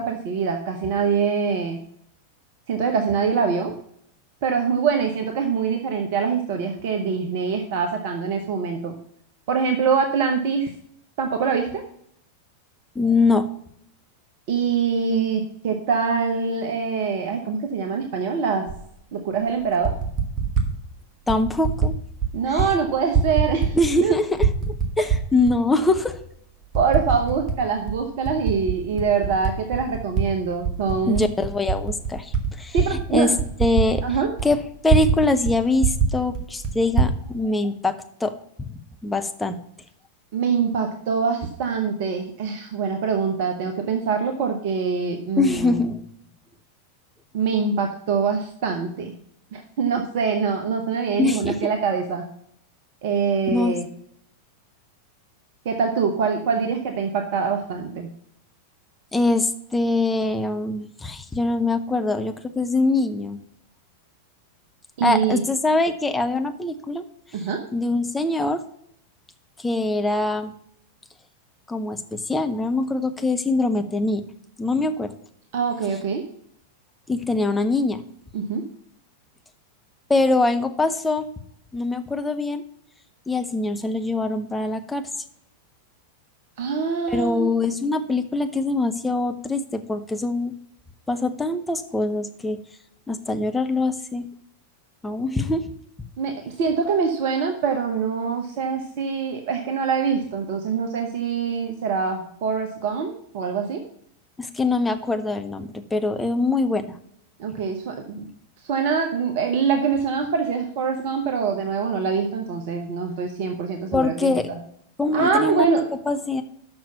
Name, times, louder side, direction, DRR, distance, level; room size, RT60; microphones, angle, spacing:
voice 1, 0.0-1.8 2.7-3.7 4.4-9.0 9.5-10.7 11.2-11.8 14.5-18.7 19.1-19.9 22.3-23.8 24.0-24.1 26.7-31.2 32.7-33.4 34.0-34.3 40.3-45.8 47.3-49.1 49.5-52.3 53.0-53.9 55.6-58.1 65.0-65.4 67.3-67.6 75.5-76.2 78.3-78.6 86.6-87.6 96.2-103.8 107.4-108.3 108.6-114.6 115.1-115.8, right 5 dB, 50° right, 4 dB, 0.9 m, -24 dB
voice 2, 12.9-13.5 21.3-21.9 22.5-22.6 23.7-24.4 24.7-26.2 31.0-33.3 33.6-34.0 34.4-34.6 34.8-37.9 38.2-38.3 39.0-39.6 45.4-46.0 51.2-51.6 53.5-53.8 59.1-63.4 65.0-67.0 67.7-68.6 69.6-70.5 71.7-74.2 74.6-75.1 77.1-78.0 80.1-81.3 81.7-82.6 83.3-85.1 87.1-90.5 91.1-92.6 93.1-94.3 95.0-95.7 104.4-106.8 113.9-114.5 115.0-115.6 116.1-116.4, left 2 dB, 10° left, 7 dB, 0.7 m, -23 dB
Typing, 18.7-18.8 19.6-20.7 21.3-21.9 22.2-22.7 23.0-24.1 24.4-25.6 26.1-26.2 26.7-27.6 27.9-30.3 30.6-35.2 35.4-35.5 35.8-37.1, right 5 dB, 35° right, 1.5 m, -23 dB
6.7 x 5.9 x 6.9 m, 0.68 s
figure-of-eight pair, 90°, 0 cm